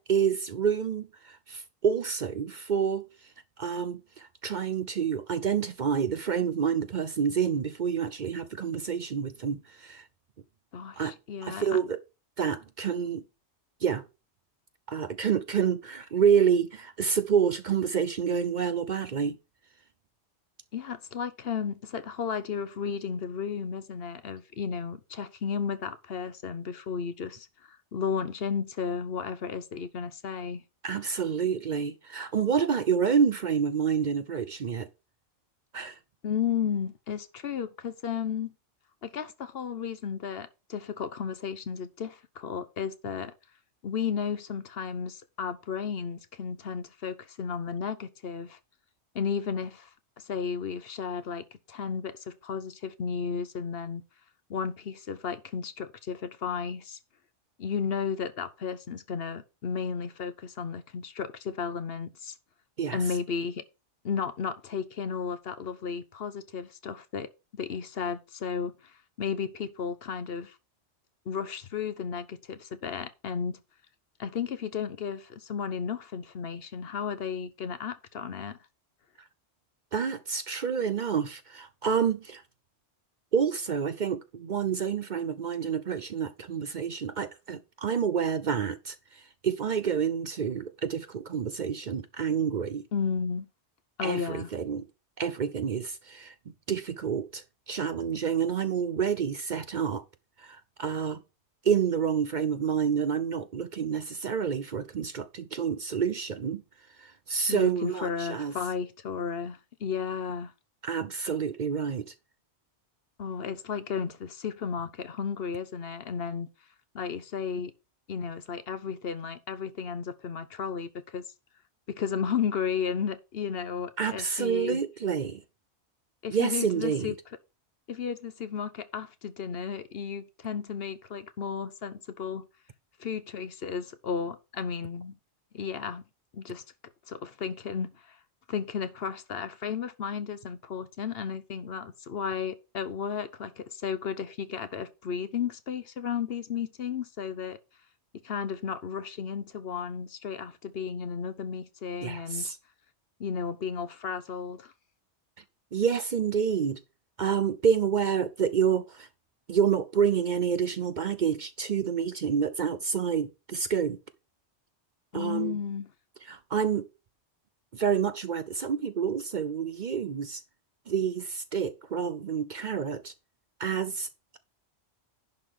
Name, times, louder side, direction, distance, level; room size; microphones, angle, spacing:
voice 1, 0.0-3.1 3.6-10.0 11.0-11.1 11.4-12.0 12.4-13.2 13.8-14.0 14.9-19.4 30.8-34.9 35.7-36.0 62.8-63.0 79.9-82.4 83.3-92.8 94.0-94.9 95.2-96.3 96.7-100.0 100.4-101.2 101.6-106.6 107.0-108.5 110.8-112.1 124.0-125.4 126.3-127.1 152.0-152.6 155.7-156.8 157.2-159.1 159.5-164.0 165.1-165.6 166.3-166.8 167.7-170.4 170.9-173.1 173.6-174.1, right 7 dB, 50° right, 0.7 m, -28 dB
voice 2, 10.7-11.8 20.7-30.6 36.2-38.5 39.0-43.3 43.8-48.6 49.1-49.9 50.2-54.0 54.5-57.0 57.6-62.3 62.9-63.6 64.0-68.7 69.2-70.6 71.3-73.6 74.2-78.6 92.9-93.5 94.0-94.5 107.5-110.5 113.2-116.5 116.9-117.7 118.1-121.2 121.9-124.8 126.2-127.1 127.9-132.5 133.0-135.2 135.5-136.0 136.3-136.6 137.1-138.2 138.5-147.6 148.2-152.5 153.2-154.7 165.1-165.9, left 6 dB, 60° left, 1.0 m, -33 dB
10.5 x 3.8 x 6.3 m
omnidirectional pair, 1.2 m